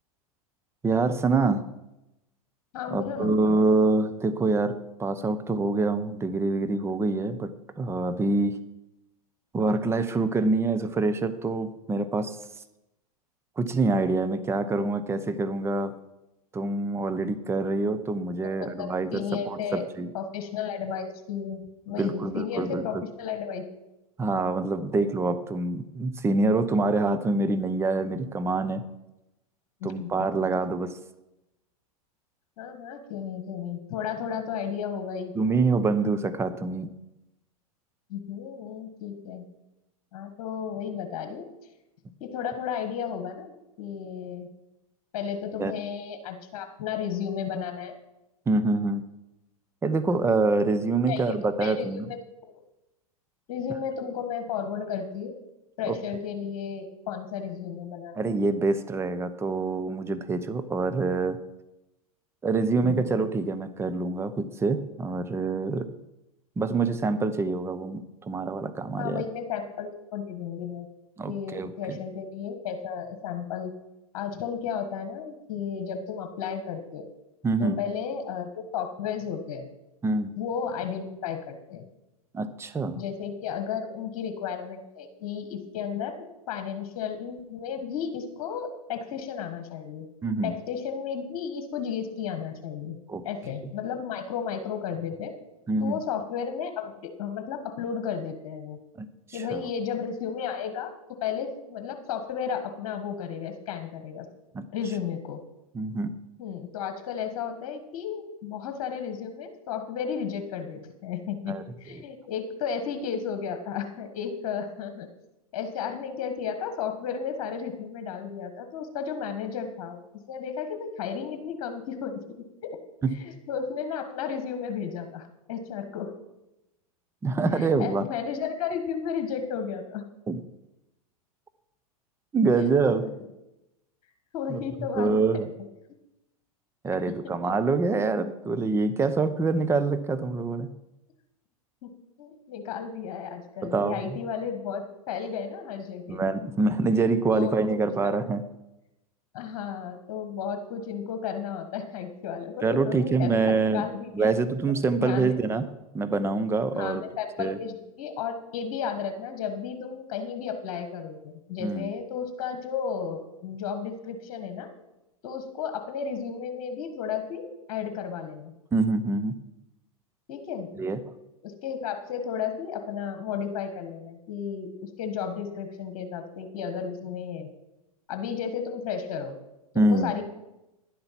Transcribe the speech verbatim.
यार सना। हाँ अब बोलो ना। अ, देखो यार, पास आउट तो हो गया हूँ, डिग्री विग्री हो गई है, बट अभी वर्क लाइफ शुरू करनी है एज अ फ्रेशर। तो मेरे पास कुछ नहीं आइडिया है, मैं क्या करूँगा कैसे करूँगा। तुम ऑलरेडी कर रही हो तो मुझे तो मतलब एडवाइस और सीनियर सपोर्ट से सब चाहिए। प्रोफेशनल एडवाइस चाहिए। वही बिल्कुल सीनियर बिल्कुल से बिल्कुल। Professional advice. हाँ मतलब देख लो, अब तुम सीनियर हो, तुम्हारे हाथ में मेरी नैया है, मेरी कमान है। तुम पार लगा दो बस। हाँ हाँ, क्यों नहीं क्यों नहीं, थोड़ा थोड़ा तो आइडिया होगा ही। तुम ही हो बंधु सखा, तुम ही। हम्म ठीक है। हाँ तो वही बता रही हूँ कि थोड़ा थोड़ा आइडिया होगा ना कि पहले तो तुम्हें अच्छा अपना रिज्यूमे बनाना है। हम्म हम्म हम्म ये देखो, रिज्यूमे क्या चाहिए तो मैं बताया तुमने। रिज्यूमे रिज्यूमे तुमको मैं फॉरवर्ड करती हूँ। Fresher okay. के लिए कौन सा रिज्यूमे बनाना अरे है। ये बेस्ट रहेगा, तो मुझे भेजो। और रिज्यूमे का चलो ठीक है, मैं कर लूँगा खुद से। और अ, बस मुझे सैंपल चाहिए होगा, वो तुम्हारा वाला काम आ हाँ वही, मैं जाएगा। सैंपल तुमको दे दूंगी मैं ओके कि ओके। फ्रेशर के लिए कैसा सैंपल। आजकल क्या होता है ना कि जब तुम अप्लाई करते हो हम्म तो हम्म पहले अ, जो सॉफ्टवेयर होते हैं हम्म वो आइडेंटिफाई करते हैं। अच्छा। जैसे कि अगर उनकी रिक्वायरमेंट है कि इसके अंदर फाइनेंशियल में भी इसको टैक्सेशन आना चाहिए, हम्म हम्म टैक्सेशन में भी इसको जीएसटी आना चाहिए, ऐसे ओके। मतलब माइक्रो माइक्रो कर देते हैं। हम्म तो वो हम्म सॉफ्टवेयर में अपडे मतलब अपलोड कर देते हैं वो कि भाई अच्छा ये जब रिज्यूमे आएगा तो पहले मतलब सॉफ्टवेयर अपना वो करेगा, स्कैन करेगा अच्छा। रिज्यूमे को। हम्म हम्म हम्म तो आजकल ऐसा होता है कि बहुत सारे रिज्यूमे सॉफ्टवेयर ही रिजेक्ट कर देते हैं। अरे। एक तो ऐसे ही केस हो गया था। एक एचआर ने क्या किया था, सॉफ्टवेयर में सारे रिज्यूमे डाल दिया था, तो उसका जो मैनेजर था उसने देखा कि भाई हायरिंग इतनी कम क्यों हो रही है। तो उसने ना अपना रिज्यूमे भेजा था एचआर को। अरे वाह। मैनेजर का रिज्यूमे रिजेक्ट हो गया था। गजब। वही तो बात है। ओहो। यार ये तो कमाल हो गया यार, बोले ये क्या सॉफ्टवेयर निकाल रखा तुम लोगों ने। निकाल दिया है आजकल, ये बताओ। आईटी वाले बहुत फैल गए ना हर जगह। मैं मैनेजर ही क्वालिफाई नहीं तो कर पा रहा है। हाँ तो बहुत कुछ इनको करना होता है आईटी वालों को, तो चलो ठीक है, इन्होंने मैं ऐसा निकाल भी दिया वैसे तो तुम है। सैंपल ध्यान भेज देना, देना। मैं बनाऊंगा हाँ और मैं सैंपल तुमसे। भेज दूंगी, और ये भी याद रखना जब भी तुम कहीं भी अप्लाई करोगे हम्म जैसे, तो उसका जो जॉब डिस्क्रिप्शन है ना, तो उसको अपने रिज्यूमे में भी थोड़ा सी ऐड करवा लेना। हम्म हम्म हम्म ठीक है। लिए। उसके हिसाब से थोड़ा सी अपना मॉडिफाई कर लेना कि उसके जॉब डिस्क्रिप्शन के हिसाब से कि अगर उसमें अभी जैसे तुम फ्रेशर हो, तुमको हम्म सारी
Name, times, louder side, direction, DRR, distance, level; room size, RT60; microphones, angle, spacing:
voice 1, 0.8-1.7 2.9-8.6 9.5-12.4 13.6-15.9 16.5-20.1 21.9-23.0 24.2-28.8 29.8-31.0 35.3-36.9 45.6-45.7 48.5-49.0 49.8-52.0 55.9-56.0 58.1-61.4 62.4-65.9 66.6-69.2 71.2-72.0 77.4-77.8 80.0-80.3 82.3-83.0 90.2-90.5 93.1-93.2 95.7-96.0 99.0-99.6 104.5-104.6 105.7-106.1 111.5-111.6 111.9-112.0 123.0-123.1 127.2-128.1 130.3-130.4 132.3-133.0 134.5-134.6 135.0-135.5 136.8-140.7 143.6-144.2 146.1-148.4 152.6-153.9 154.1-155.7 155.9-157.0 157.4-157.6 161.6-161.9 168.7-169.4 170.8-171.0 179.7-180.1, right 3 dB, 15° right, 12 dB, 0.8 m, -26 dB
voice 2, 2.7-3.3 18.4-19.9 20.1-21.6 21.8-23.6 29.8-30.3 32.6-35.3 38.1-39.5 40.1-41.5 42.2-44.5 45.1-47.9 51.1-52.2 52.5-52.6 53.5-55.3 55.8-58.2 62.9-63.0 69.0-70.9 71.3-73.7 74.1-77.1 77.6-79.7 80.4-81.8 82.9-90.1 90.4-93.0 93.2-95.3 95.8-98.8 99.3-100.9 101.2-104.3 104.7-105.4 106.4-115.1 115.5-120.0 120.3-122.8 123.1-126.1 127.5-130.0 132.6-133.1 134.3-135.1 137.4-137.5 141.8-141.9 142.2-146.5 147.0-147.8 149.3-154.3 154.7-155.3 156.7-164.7 165.2-168.5 170.3-170.7 171.4-177.5 178.1-179.4 179.7-180.2, left 7 dB, 55° left, 7 dB, 1.5 m, -33 dB
11.0 x 7.7 x 5.9 m, 0.94 s
hypercardioid pair, 100°, 19 cm